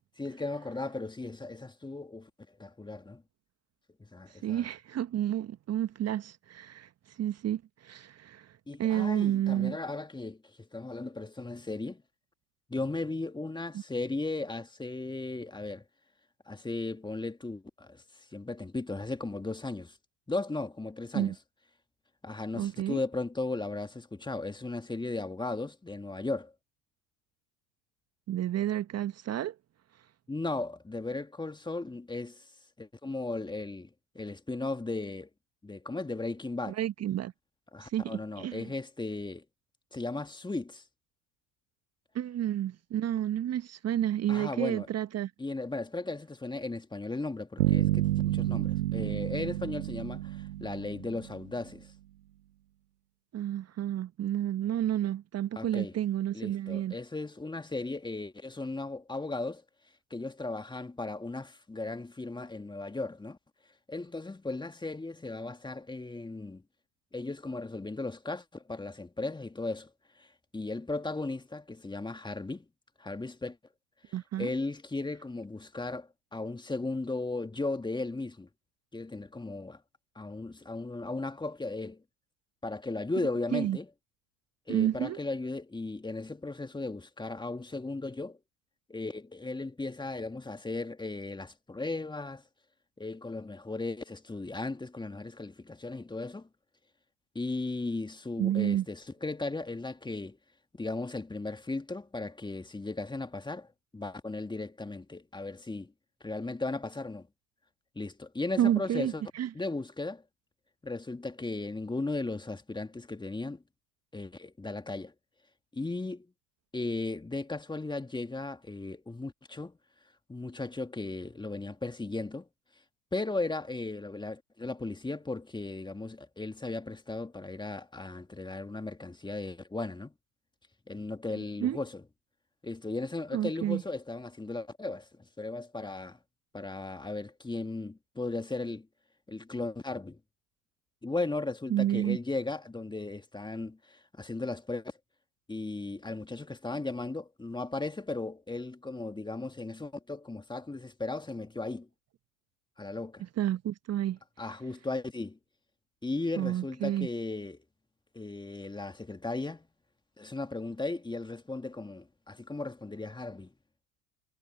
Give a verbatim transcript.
Sí, es que no me acordaba, pero sí, esa, esa estuvo uf, espectacular, ¿no? Sí, esa, Sí, esa. un, un flash. Sí, sí. Y, ay, también Em, ahora ahora que, que estamos hablando, pero esto no es serie. Yo me vi una serie hace, a ver, hace, ponle tú, ah, siempre tempito, hace como dos años. Dos, no, como tres mm, años. Ajá, no sé ok. si tú de pronto la habrás escuchado. Es una serie de abogados de Nueva York. ¿De Better Call Saul? No, The Better Call Saul es, es como el, el, el spin-off de, de, ¿cómo es? De Breaking Bad. Breaking Bad. Ajá, Sí. no, no, no, es este, se llama Suits. Mm, no, no me suena. ¿Y de Ajá, qué bueno, trata? y en, bueno, espero que a veces te suene en español el nombre, porque es que tiene muchos nombres. Eh, en español se llama La Ley de los Audaces. Ajá. No, no, no, no. Tampoco Ok, la tengo, no se me listo. viene. Esa es una serie, eh, ellos son abo- abogados que ellos trabajan para una f- gran firma en Nueva York, ¿no? Entonces, pues la serie se va a basar en ellos como resolviendo los casos para las empresas y todo eso. Y el protagonista, que se llama Harvey, Harvey Specter, Ajá. él quiere como buscar a un segundo yo de él mismo. Quiere tener como a, a un- a un- a una copia de él para que lo ayude, Ok. obviamente, eh, para Ujú. que le ayude y en ese proceso de buscar a un segundo yo, eh, él empieza, digamos, a hacer eh, las pruebas eh, con los mejores estudiantes, con las mejores calificaciones y todo eso. Y su Bien. este, secretaria es la que, digamos, el primer filtro para que si llegasen a pasar, va con él directamente a ver si realmente van a pasar o no. Listo. Y en ese Ok. proceso de búsqueda, resulta que ninguno de los aspirantes que tenían eh, da la talla. Y eh, de casualidad llega eh, un muchacho, un muchacho que lo venían persiguiendo, pero era eh, la, la- de la policía porque, digamos, él se había prestado para ir a, a entregar una mercancía de marihuana, ¿no? En un hotel Ujú. lujoso. Listo. Y en ese hotel Ok. lujoso estaban haciendo las pruebas, las pruebas para, para a ver quién podría ser el, el clon de Harvey. Y bueno, resulta que Bien. él llega donde están haciendo las pruebas y al muchacho que estaban llamando no aparece, pero él como digamos en ese momento, como estaba tan desesperado, se metió ahí, a la loca, Estaba justo ahí. a justo ahí, sí. Y Ok. resulta que eh, la secretaria hace una pregunta ahí y él responde como, así como respondería Harvey.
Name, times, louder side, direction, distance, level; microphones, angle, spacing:
voice 1, 0.2-2.3 2.6-3.2 4.1-4.7 8.7-12.0 12.7-15.8 16.5-18.0 18.3-20.0 20.3-21.3 22.2-26.5 30.3-32.4 32.8-33.9 34.1-35.3 35.6-36.8 37.7-39.4 39.9-40.8 44.3-44.9 45.4-51.9 55.6-55.9 56.3-59.6 60.1-63.4 63.9-66.6 67.1-69.9 70.2-70.3 70.5-72.7 73.0-73.6 74.4-78.5 78.9-79.8 80.2-82.0 82.6-83.9 84.7-88.4 88.9-92.4 93.0-96.5 97.3-100.4 100.8-103.7 103.9-105.9 106.2-107.3 108.0-109.2 109.5-110.2 110.8-113.6 114.1-115.1 115.7-116.3 116.7-119.8 120.3-122.5 123.1-130.1 130.9-132.0 132.6-135.1 135.4-136.2 136.5-138.9 139.3-140.2 141.0-144.9 145.5-151.9 152.8-153.2 154.4-155.4 156.0-157.6 158.1-159.7 160.2-163.5, left 2 dB, 10° left, 2.3 m, -36 dB
voice 2, 4.3-9.8 13.7-13.8 21.1-21.3 22.5-23.0 28.3-29.5 36.7-37.3 37.8-38.7 42.1-45.3 53.3-57.0 74.1-74.5 83.5-83.8 84.7-85.2 98.4-98.8 108.6-109.5 131.6-131.8 133.3-133.8 141.7-142.2 153.2-154.2 156.4-157.1, right 11 dB, 30° right, 1.6 m, -30 dB
sound 1, 47.6-51.6, right 14 dB, 75° right, 0.6 m, -29 dB
figure-of-eight pair, 75°, 46 cm